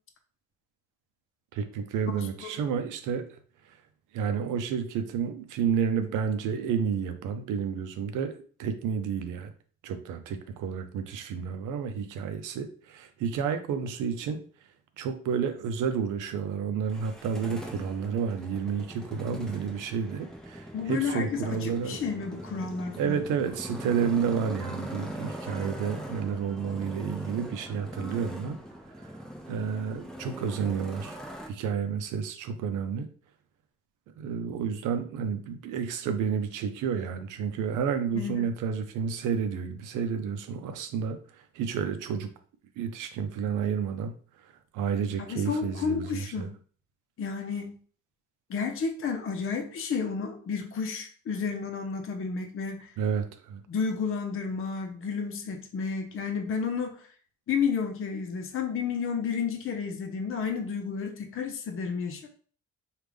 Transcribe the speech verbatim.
Teknikleri de müthiş ama işte yani o şirketin filmlerini bence en iyi yapan benim gözümde tekniği değil yani. Çok daha teknik olarak müthiş filmler var ama hikayesi. Hikaye konusu için çok böyle özel uğraşıyorlar. Onların hatta böyle kuralları var. yirmi iki kural mı öyle bir şeydi. Bu böyle Hepsi herkese açık bir şey mi bu kurallar? Evet evet, sitelerinde var yani. Hikayede neler olmalıyla ilgili bir şey hatırlıyorum ben. Ee, çok özeniyorlar. Hikaye meselesi çok önemli. O yüzden hani ekstra beni bir çekiyor yani. Çünkü herhangi bir uzun metrajlı filmi seyrediyor gibi seyrediyorsun. Aslında hiç öyle çocuk, yetişkin falan ayırmadan ailecek keyifle izleyebilirsin. Yani gerçekten acayip bir şey ama bir kuş üzerinden anlatabilmek ve evet, evet. duygulandırma, gülümsetmek. Yani ben onu bir milyon kere izlesem, bir milyon birinci kere izlediğimde aynı duyguları tekrar hissederim, yaşarım.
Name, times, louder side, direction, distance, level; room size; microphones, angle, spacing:
voice 1, 1.5-3.4 4.1-9.5 9.8-14.4 15.0-22.0 23.0-28.6 29.0-29.1 29.5-31.2 31.5-33.1 34.2-42.3 42.8-44.1 44.4-46.5 53.0-53.6, right 7 dB, 85° right, 0.6 m, -30 dB
voice 2, 2.1-2.5 20.7-23.2 38.1-38.5 45.3-46.5 47.2-47.8 48.5-52.9 53.7-57.1 57.5-62.3, left 6 dB, 45° left, 0.7 m, -31 dB
Motorcycle, 16.8-31.5, equal, ahead, 0.7 m, -41 dB
3.3 x 2.4 x 3.4 m
cardioid pair, 90°, 30 cm